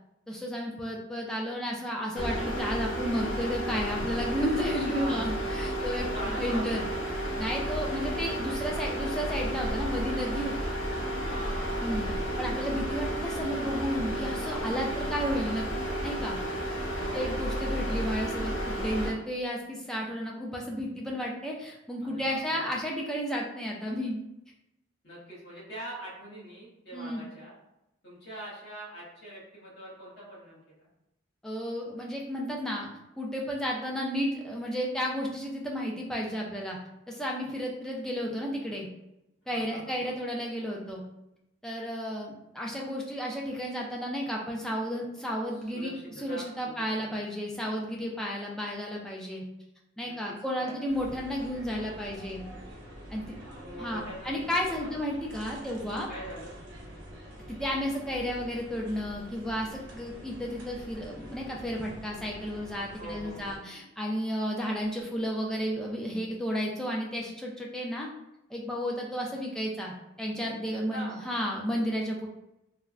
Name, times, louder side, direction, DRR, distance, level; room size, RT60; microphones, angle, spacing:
voice 1, 0.3-6.1 6.4-6.8 7.4-10.7 11.8-12.1 12.4-15.7 16.0-16.4 17.1-24.2 26.9-27.2 31.4-32.9 33.2-36.8 37.1-38.9 39.5-41.0 41.6-49.4 50.0-52.5 53.1-53.2 53.8-56.1 57.5-68.1 68.5-72.3, equal, 5° left, -2 dB, 0.3 m, -32 dB
sound 1, 2.2-19.1, right 1 dB, 85° left, 0.7 m, -32 dB
voice 2, 4.6-5.2 6.0-7.2 11.2-12.2 14.6-15.1 16.9-17.4 22.0-22.6 25.0-27.5 28.0-30.9 39.4-40.2 45.5-47.2 50.0-50.8 53.5-54.9 56.1-56.5 62.8-63.6 70.9-71.2, right 1 dB, 55° left, -7 dB, 1.3 m, -43 dB
sound 2, 50.9-63.6, equal, 75° right, 0.9 m, -46 dB
3.3 x 2.1 x 2.4 m, 0.89 s
head